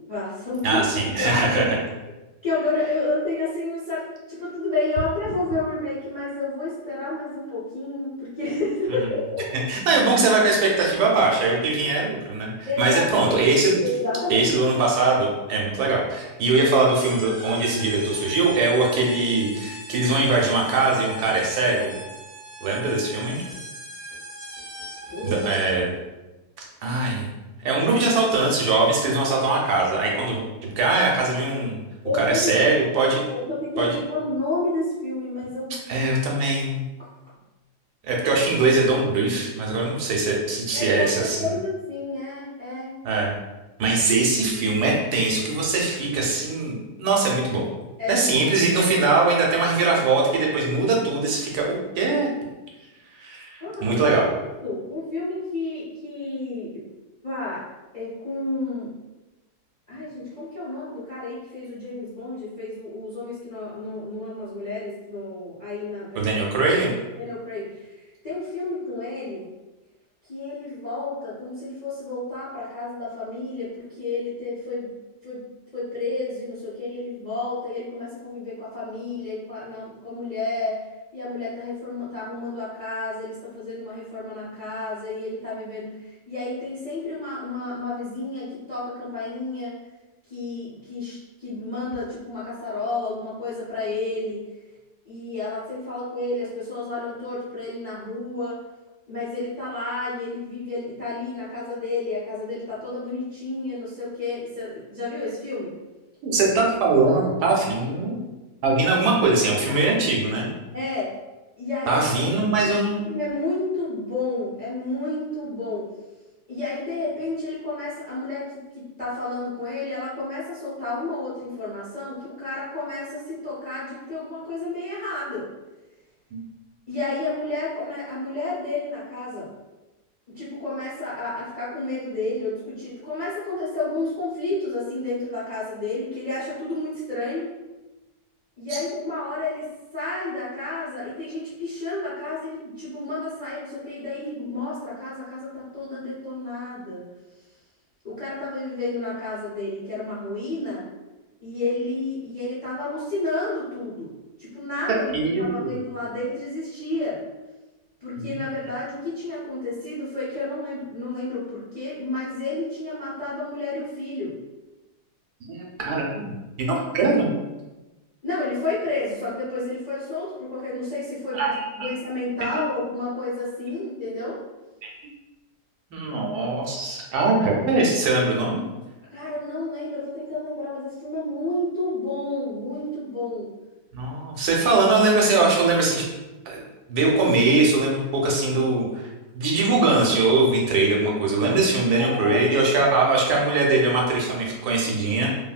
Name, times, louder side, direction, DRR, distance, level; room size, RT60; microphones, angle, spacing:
voice 1, 0.1-1.8 2.4-9.7 12.7-13.5 13.8-14.5 25.1-25.4 32.0-32.7 33.0-35.8 36.0-36.1 40.7-43.0 48.0-48.5 53.6-54.2 54.6-56.8 57.2-57.6 57.9-58.9 59.9-66.4 67.2-67.9 68.2-69.5 70.3-74.9 75.2-75.5 75.7-80.8 81.1-86.0 86.3-89.7 90.3-94.5 95.0-98.6 99.1-105.7 110.7-111.1 111.6-112.6 113.0-115.9 116.5-118.5 118.7-125.5 126.9-129.5 130.3-137.5 138.6-139.7 139.9-147.0 148.0-150.9 151.4-154.1 154.4-157.2 158.0-164.3 168.2-174.4 179.0-183.5 191.9-192.4, left 2 dB, 45° left, -10 dB, 0.5 m, -30 dB
voice 2, 0.6-1.6 9.5-13.8 14.3-22.0 22.6-23.4 25.2-25.9 26.8-27.3 27.6-30.4 30.8-31.8 32.2-33.2 33.8-33.9 35.9-36.8 38.0-41.5 43.0-43.3 43.8-47.6 48.1-52.3 53.2-54.2 66.2-66.9 106.2-108.2 108.6-110.5 111.9-113.1 126.3-126.4 138.7-138.8 155.1-155.7 158.3-158.4 165.4-167.3 171.3-171.9 172.5-172.6 174.8-174.9 175.9-178.6 183.9-186.0 186.5-186.6 186.9-189.0 189.3-195.3, right 3 dB, 75° right, -1 dB, 1.2 m, -21 dB
sound 1, 17.0-25.9, equal, 15° right, 0.8 m, -40 dB
2.7 x 2.6 x 2.3 m, 1.1 s
omnidirectional pair, 1.7 m